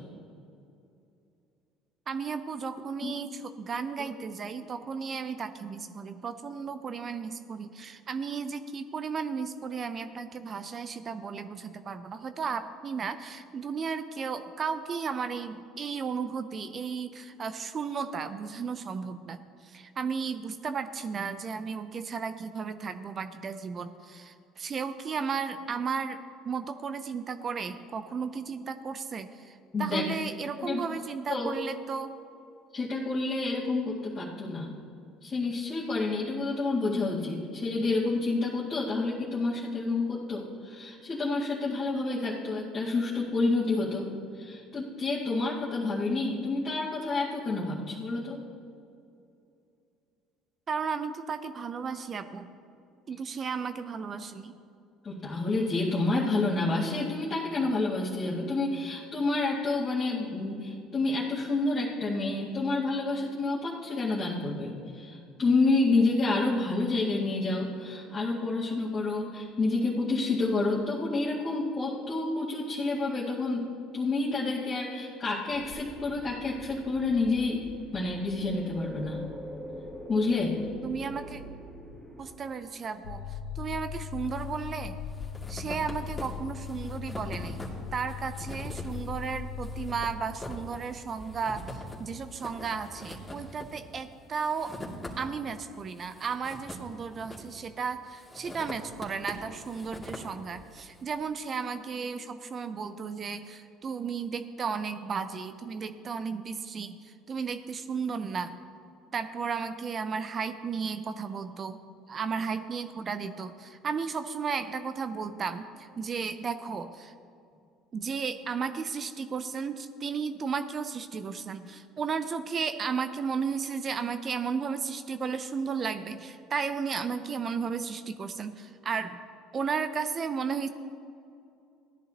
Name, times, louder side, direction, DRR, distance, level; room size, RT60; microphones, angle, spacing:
voice 1, 2.1-26.2 26.4-32.1 50.7-52.5 53.1-54.5 80.8-81.4 82.2-85.0 85.5-87.6 87.9-94.8 95.2-108.6 109.1-111.8 112.1-117.1 117.9-129.2 129.5-130.7, right 5 dB, 40° right, 10 dB, 0.6 m, -34 dB
voice 2, 29.7-30.1 30.6-30.8 31.3-31.5 32.7-34.7 35.2-48.4 55.0-73.7 73.9-77.6 77.9-79.2 80.1-80.6, left 3 dB, 35° left, -7 dB, 2.3 m, -29 dB
sound 1, 75.5-82.4, equal, 15° right, 2.5 m, -44 dB
sound 2, 83.0-90.1, left 8 dB, 80° left, 0.6 m, -39 dB
sound 3, 83.9-84.5 84.8-95.5 95.9-97.7 98.2-100.8, left 1 dB, 15° left, 2.6 m, -42 dB
16.5 x 10.5 x 3.0 m, 2.5 s
hypercardioid pair, 65°, 0 cm